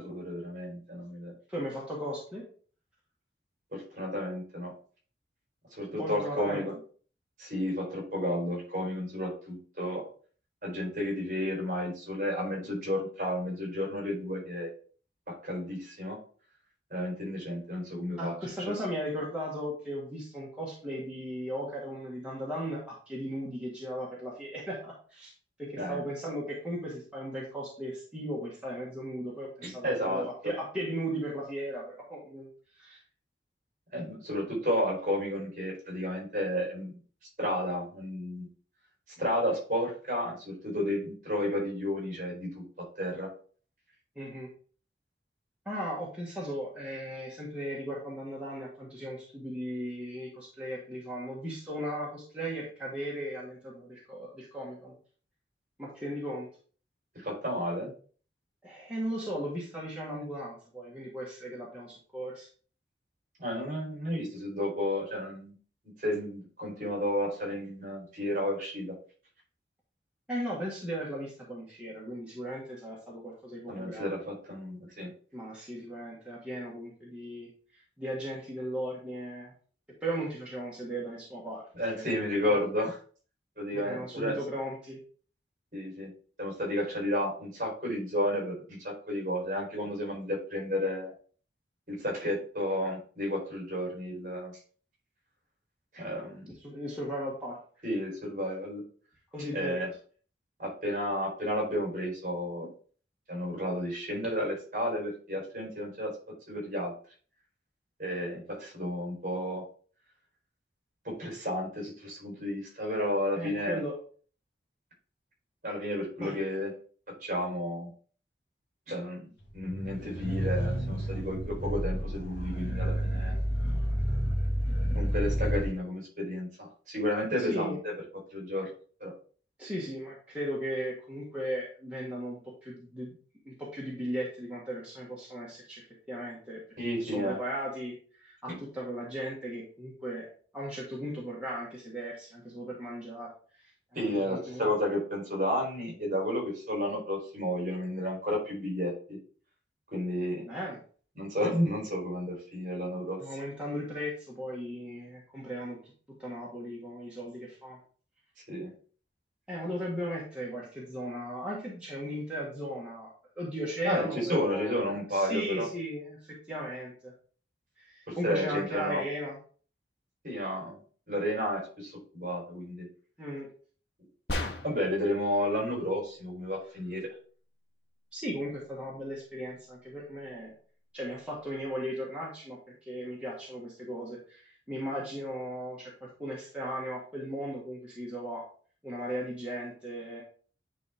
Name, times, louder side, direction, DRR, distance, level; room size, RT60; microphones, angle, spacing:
voice 1, 0.0-1.3 3.7-4.7 5.7-6.7 7.4-10.1 10.6-14.7 15.3-16.2 16.9-18.7 25.8-26.0 29.6-30.2 33.9-37.0 37.4-38.5 39.2-43.3 57.1-57.9 63.4-65.5 66.0-69.0 73.7-75.1 81.7-83.0 83.6-84.4 85.7-86.1 86.4-91.1 91.9-94.6 95.9-96.5 97.8-98.8 99.4-99.9 100.6-102.7 103.3-106.1 106.5-106.9 108.0-109.6 111.0-113.8 115.6-116.7 117.1-117.9 118.9-123.4 124.9-127.9 128.3-128.7 129.0-129.1 136.8-137.4 138.5-138.6 144.0-149.2 149.9-150.5 151.2-153.2 158.5-158.7 163.8-165.7 168.1-169.0 170.2-170.8 171.1-172.9 174.6-177.2, equal, 45° right, -1 dB, 4.0 m, -32 dB
voice 2, 1.5-2.4 6.0-6.6 18.2-25.3 25.6-32.5 32.7-33.0 44.2-44.5 45.7-54.9 55.8-56.5 58.6-62.5 70.3-74.1 75.3-79.5 80.0-81.6 81.9-82.2 82.4-82.6 83.7-85.0 96.6-97.6 99.3-99.8 113.4-113.9 116.2-116.4 127.4-127.8 129.6-133.1 133.4-140.3 140.5-144.7 150.5-150.8 153.2-155.9 156.2-157.8 159.5-163.1 163.4-164.7 165.1-167.1 167.8-169.4 173.2-173.5 178.1-180.5 180.9-182.6 182.9-188.5 188.8-190.2, equal, 5° right, -6 dB, 1.6 m, -37 dB
sound 1, 119.6-125.7, equal, 60° left, 2.1 m, -30 dB
sound 2, 174.3-175.0, left 2 dB, 75° left, 1.0 m, -33 dB
9.5 x 4.2 x 3.5 m, 0.42 s
head